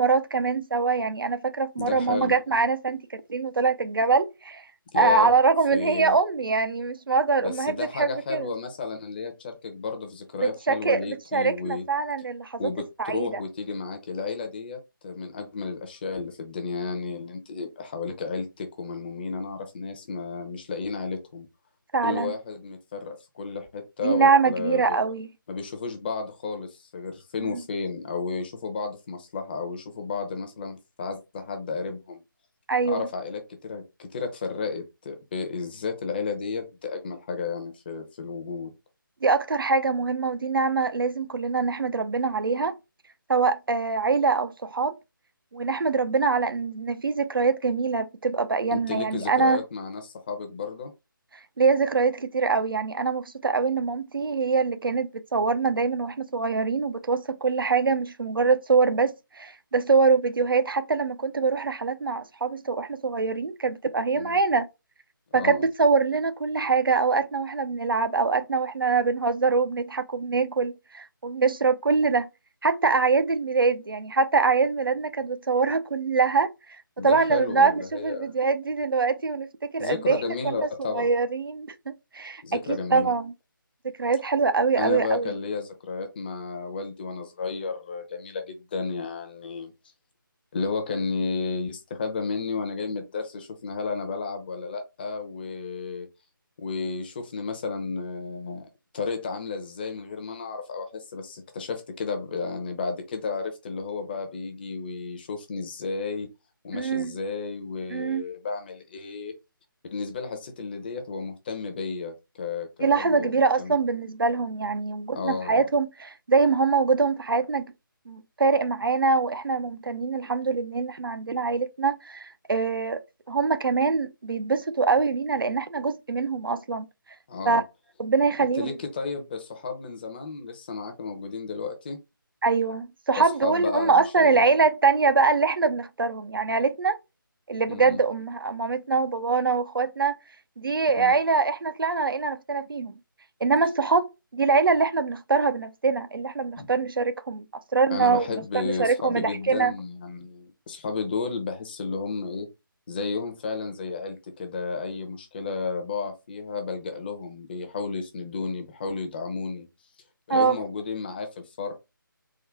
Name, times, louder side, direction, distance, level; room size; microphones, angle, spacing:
voice 1, 0.0-4.6 4.9-8.5 10.4-12.7 13.0-13.3 21.9-22.3 24.0-25.3 27.4-27.6 32.7-33.1 39.2-42.7 43.3-45.0 45.5-49.6 51.6-64.7 65.3-72.3 72.6-82.4 82.7-83.3 84.0-85.3 106.7-107.1 107.9-108.2 112.8-117.7 118.1-123.0 123.3-126.9 127.4-127.6 128.0-128.7 132.4-137.0 137.5-140.1 140.6-143.0 143.4-147.5 147.7-148.3 148.5-149.7 160.3-160.6, right 4 dB, 75° right, 0.6 m, -24 dB
voice 2, 1.8-2.3 4.9-5.3 5.7-6.2 7.4-11.8 12.6-21.5 22.0-25.0 25.5-32.2 32.8-38.7 48.7-50.9 64.1-64.4 65.3-65.7 77.0-78.3 79.8-81.1 82.4-83.1 84.8-89.7 90.5-96.1 96.6-98.7 98.9-106.3 106.6-109.3 109.9-113.8 115.1-115.6 127.3-127.6 128.6-132.0 133.2-134.5 137.7-138.0 141.0-141.1 146.6-146.7 147.9-152.5 152.9-159.7 160.3-161.7, left 4 dB, 25° left, 0.7 m, -32 dB
3.7 x 2.2 x 3.3 m
figure-of-eight pair, 160°, 12 cm